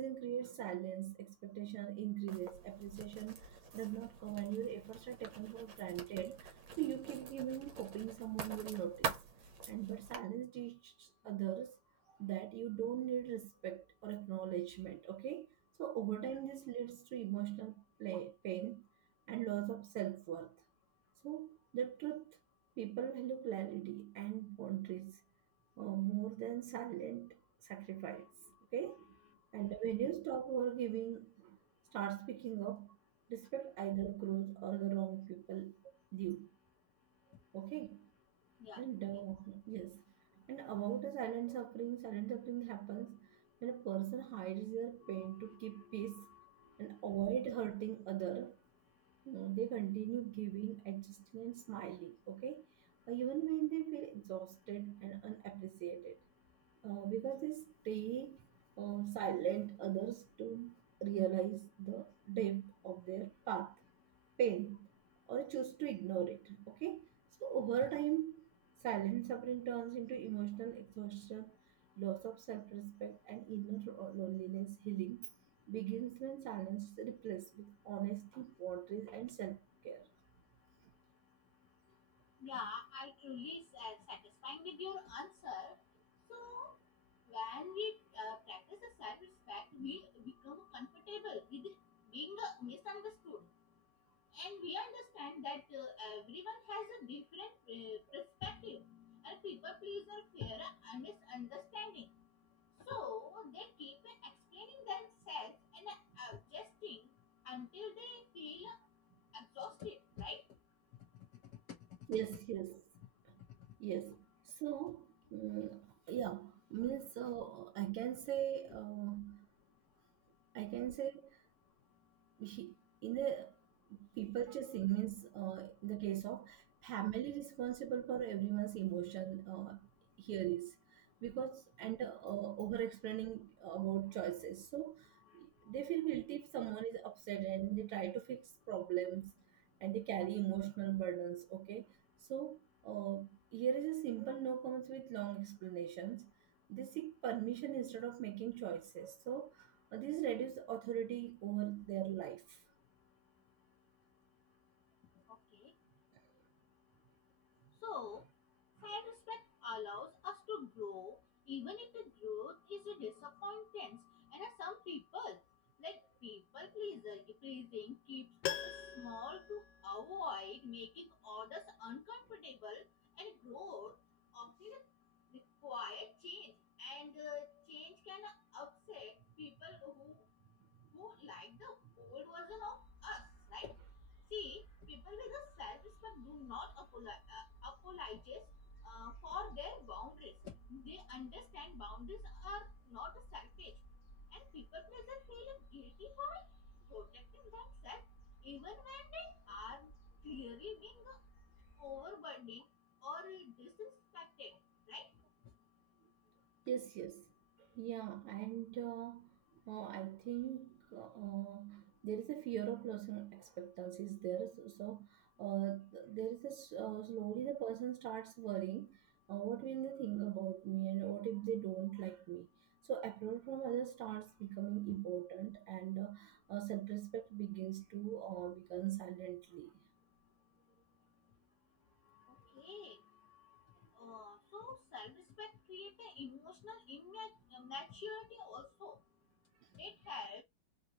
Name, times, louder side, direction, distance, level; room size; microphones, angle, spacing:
voice 1, 0.0-9.1 9.7-11.8 12.1-15.5 15.8-18.9 19.3-20.6 21.2-22.4 22.8-25.2 25.8-28.3 28.7-29.1 29.5-31.6 31.9-33.0 33.3-35.8 36.1-36.5 37.5-38.1 38.8-40.0 40.5-46.3 46.8-48.6 49.3-52.7 53.1-56.2 56.8-58.4 58.8-60.8 61.0-63.8 64.4-64.9 65.3-67.1 67.4-68.4 68.8-71.6 72.0-75.3 75.7-80.1 112.1-112.8 113.8-114.2 114.4-119.5 120.5-121.4 122.4-122.7 123.0-123.5 124.0-129.8 130.2-139.3 139.8-146.3 146.7-152.6 206.7-207.2 207.7-209.3 209.7-219.0 219.3-222.5 222.9-229.7, right 12 dB, 85° right, 1.6 m, -40 dB
Writing, 2.3-10.2, right 5 dB, 70° right, 1.6 m, -46 dB
voice 2, 45.0-46.8 82.4-85.8 86.3-86.7 87.3-91.7 92.1-93.5 94.3-102.1 102.9-107.1 107.4-108.8 109.3-110.4 135.2-135.3 155.5-155.7 157.8-158.2 158.8-161.2 161.5-164.0 164.3-165.4 165.8-172.8 173.2-173.9 174.3-174.8 175.3-176.5 176.8-180.2 180.9-183.7 184.3-184.6 184.9-188.5 188.8-193.7 194.3-196.4 196.9-198.0 198.4-199.9 200.2-201.2 201.8-202.6 203.0-204.5 204.9-205.1 232.3-233.1 233.9-239.0 239.7-240.4, left 5 dB, 60° left, 1.1 m, -47 dB
Piano, 168.4-170.5 170.8-170.9, left 9 dB, 85° left, 1.5 m, -44 dB
sound 1, 182.5-202.1, right 2 dB, 35° left, 0.8 m, -58 dB
3.9 x 2.4 x 2.7 m
omnidirectional pair, 2.4 m